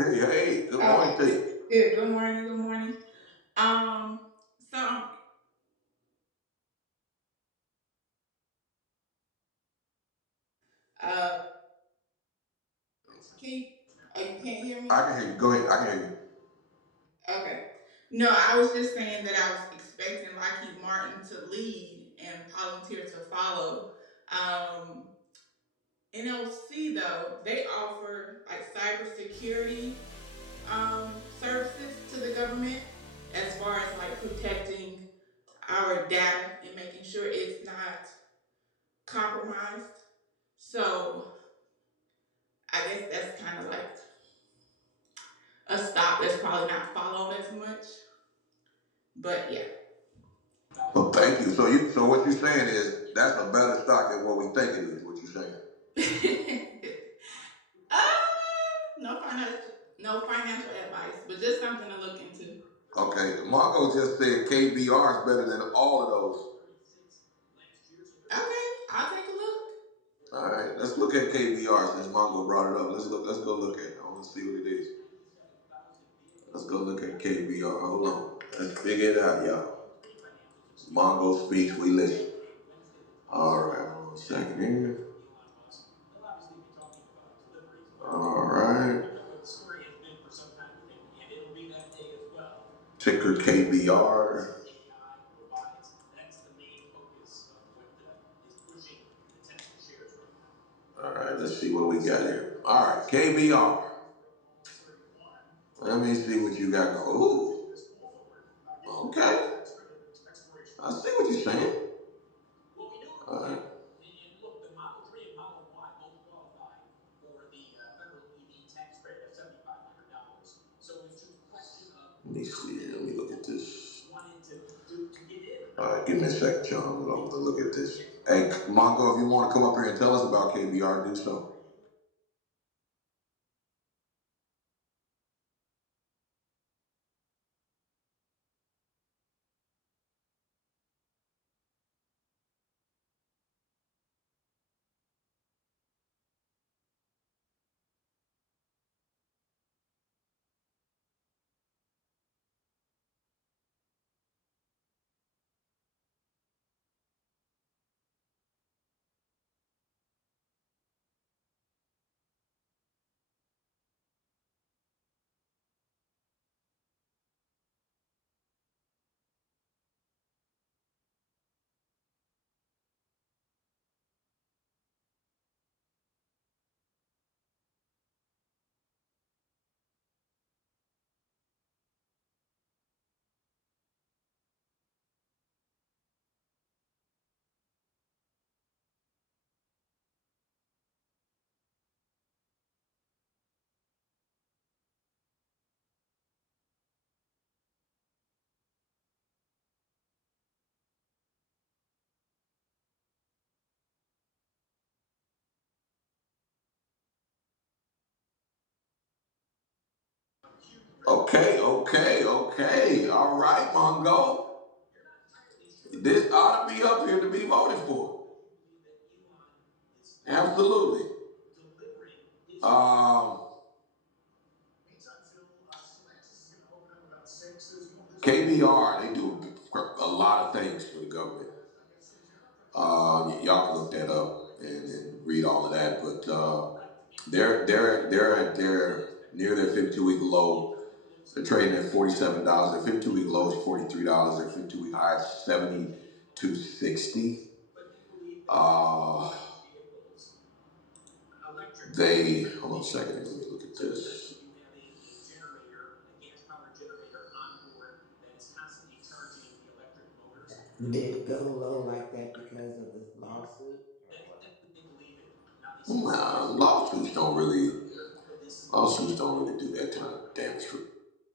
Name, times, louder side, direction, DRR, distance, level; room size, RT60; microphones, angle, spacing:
voice 1, 0.0-1.4 14.9-16.1 50.7-55.5 62.9-66.4 67.9-68.0 70.3-74.8 75.7-75.8 76.5-78.2 78.5-79.7 80.0-80.1 80.9-82.2 83.3-84.9 86.2-86.3 86.8-86.9 87.2-87.6 88.0-92.7 93.0-94.5 94.9-95.1 95.5-95.7 96.2-96.3 96.6-96.8 97.3-97.4 98.8-98.9 99.5-99.6 101.0-103.9 104.6-104.7 105.2-105.3 105.8-108.1 108.7-109.5 109.9-110.0 110.5-111.8 112.8-113.6 114.4-115.5 115.8-115.9 117.2-117.3 117.8-117.9 119.0-119.8 120.1-120.2 120.8-121.0 121.5-121.6 122.2-124.2 124.5-124.6 124.9-125.0 125.3-131.4 210.7-214.4 215.9-218.1 220.3-221.0 222.5-223.4 225.7-225.8 227.3-227.8 228.1-231.5 232.7-234.3 234.6-236.9 237.1-239.0 239.3-240.6 241.3-245.9 246.4-247.4 247.8-247.9 248.2-249.5 250.2-250.3 251.4-254.3 255.0-255.9 256.5-256.6 257.1-257.9 258.6-258.7 259.1-259.3 260.4-260.5 264.1-264.2 265.6-268.1 268.4-270.8, left 3 dB, 90° left, 1 dB, 2.0 m, -26 dB
voice 2, 1.7-2.9 3.6-4.2 4.7-5.0 11.0-11.4 13.4-13.6 14.1-14.9 17.2-17.6 18.1-19.6 20.0-23.8 24.3-25.0 26.1-29.9 30.7-32.8 33.3-35.0 35.7-37.9 39.1-39.8 40.7-41.2 42.7-43.8 45.7-48.0 49.1-49.7 56.0-56.9 57.2-57.5 57.9-59.7 60.0-62.5 68.3-69.6, right 1 dB, 40° right, -2 dB, 3.2 m, -30 dB
sound 1, 29.3-34.6, equal, 30° left, 2.6 m, -46 dB
voice 3, 260.8-264.4, left 1 dB, 55° left, -1 dB, 1.4 m, -36 dB
11.5 x 4.4 x 5.8 m, 0.83 s
head